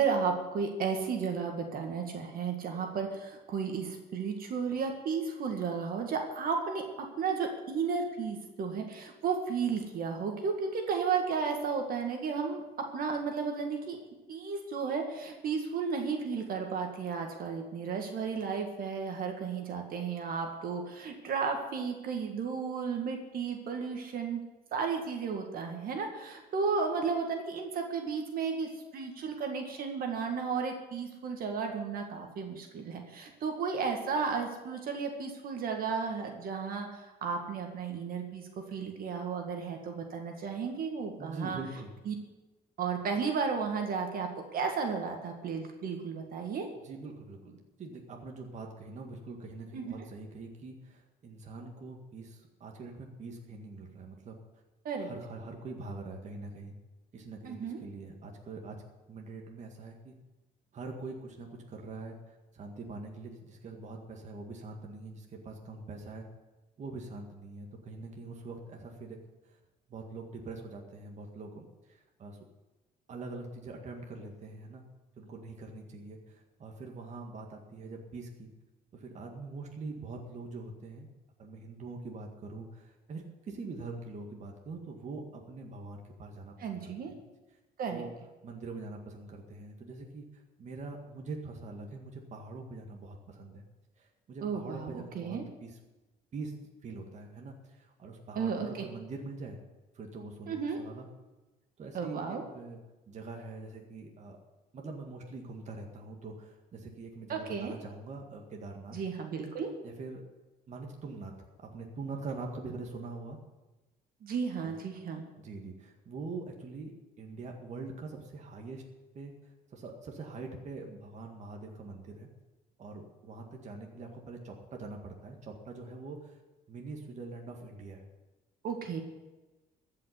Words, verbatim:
अगर आप कोई ऐसी जगह बताना चाहें जहाँ पर कोई स्पिरिचुअल या पीसफुल जगह हो जहाँ आपने अपना जो इनर पीस जो है वो फील किया हो, क्यों क्योंकि कई बार क्या ऐसा होता है ना कि हम अपना मतलब होता है ना कि पीस जो है पीसफुल नहीं फील कर पाते हैं। आजकल इतनी रश भरी लाइफ है, हर कहीं जाते हैं आप तो ट्रैफिक, धूल मिट्टी पोल्यूशन सारी चीजें होता है है ना। तो मतलब होता है ना कि इन सब के बीच में एक स्पिरिचुअल कनेक्शन बनाना और एक पीसफुल जगह ढूँढना काफ़ी मुश्किल है। तो कोई ऐसा अ, स्पिरिचुअल या पीसफुल जगह जहाँ आपने अपना इनर पीस को फ़ील किया हो? अगर है तो बताना चाहेंगे वो जी, कहाँ बिल्कुल। थी? और पहली बार वहाँ जाके आपको कैसा लगा था? प्लीज़ बिल्कुल बताइए। जी, बिल्कुल, बिल्कुल। जी, दे आपने जो बात कही ना, बिल्कुल कहीं न कहीं हुँ, बहुत हुँ। सही कही कि इंसान को पीस आज के डेट में पीस कहीं नहीं मिल रहा है। मतलब हर करेक्ट। हर हर कोई भाग रहा है कहीं न कहीं, किसी न किसी हुँ, चीज़ हुँ। के लिए। आजकल आज में डेट में ऐसा है कि हर कोई कुछ न कुछ कर रहा है शांति पाने के लिए। जि जिसके पास बहुत पैसा है, वो भी शांत नहीं है, जिसके पास कम पैसा है, वो भी शांत नहीं है। तो कहीं न कहीं उस वक़्त ऐसा फिर एक बहुत लोग डिप्रेस हो जाते हैं, बहुत लोग अ, सु अलग-अलग चीज़ें अटेम्प्ट कर लेते हैं, है ना? जो उनको नहीं करनी चाहिए। और फिर वहाँ बात आती है जब पीस की, तो फिर आदमी मोस्टली बहुत लोग जो होते हैं, अगर मैं हिंदुओं की बात करूँ या फिर किसी भी धर्म के लोगों की बात करूँ, तो वो अपने भगवान के पास जाना हाँ पसंद करते जी, हैं। वो करेक्ट। मंदिरों में जाना पसंद करते हैं। तो जैसे कि मेरा मुझे थोड़ा-सा अलग है, मुझे पहाड़ों पे जाना बहुत पसंद है। मुझे ओह पहाड़ों पे वाओ! जाकर ओके। बहुत पीस पीस फ़ील होता है, है ना? और उस अ, पहाड़ पे अगर ओके। कोई मंदिर मिल जाए, फिर तो वो हुँ, सोने पे हुँ। सुहागा। तो ऐसी ओह ही वाओ! एक जगह है जैसे कि अ, मतलब मैं मोस्टली घूमता रहता हूँ, तो जैसे कि एक मैं जगह ओके। बताना चाहूँगा अ, केदारनाथ जी हाँ, बिल्कुल। या फिर मान लीजिए तुंगनाथ। आपने तुंगनाथ का नाम कभी पहले सुना होगा? जी हाँ, जी हाँ। जी, जी। वो एक्चुअली इंडिया वर्ल्ड का सबसे हाईएस्ट पे सबसे सबसे हाइट पे भगवान महादेव का मंदिर है। और वहाँ तक जाने के लिए आपको पहले चौपटा जाना पड़ता है। चौपटा जो है वो मिनी स्विट्ज़रलैंड ऑफ इंडिया है। ओके।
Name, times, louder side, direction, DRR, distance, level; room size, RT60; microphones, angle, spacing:
voice 1, 0.0-6.8 7.2-12.6 12.9-14.0 14.3-24.4 24.7-41.6 42.1-42.2 42.8-46.7 49.7-49.8 54.8-55.1 57.4-57.8 86.6-87.1 87.8-88.0 94.4-95.4 98.4-98.7 100.5-100.8 101.9-102.4 107.3-107.8 108.9-109.7 114.2-115.3 128.6-129.0, right 5 dB, 60° right, 3 dB, 2.0 m, -33 dB
voice 2, 41.2-41.9 46.7-54.4 55.0-56.7 57.1-58.8 59.1-60.1 60.7-66.2 66.8-69.2 69.5-69.6 69.9-72.4 73.1-74.8 75.2-78.5 78.9-81.1 81.4-86.5 86.8-87.2 87.9-88.1 88.4-93.6 94.0-95.8 96.3-96.5 96.8-99.6 99.9-101.1 101.8-102.8 103.1-104.4 104.7-109.0 109.8-110.2 110.7-111.3 111.6-113.4 114.6-114.7 115.4-118.8 119.1-122.3 122.8-126.4 126.7-128.0, right 3 dB, 45° right, 1 dB, 1.9 m, -44 dB
14.5 x 5.8 x 9.8 m, 1.1 s
cardioid pair, 110°, 17 cm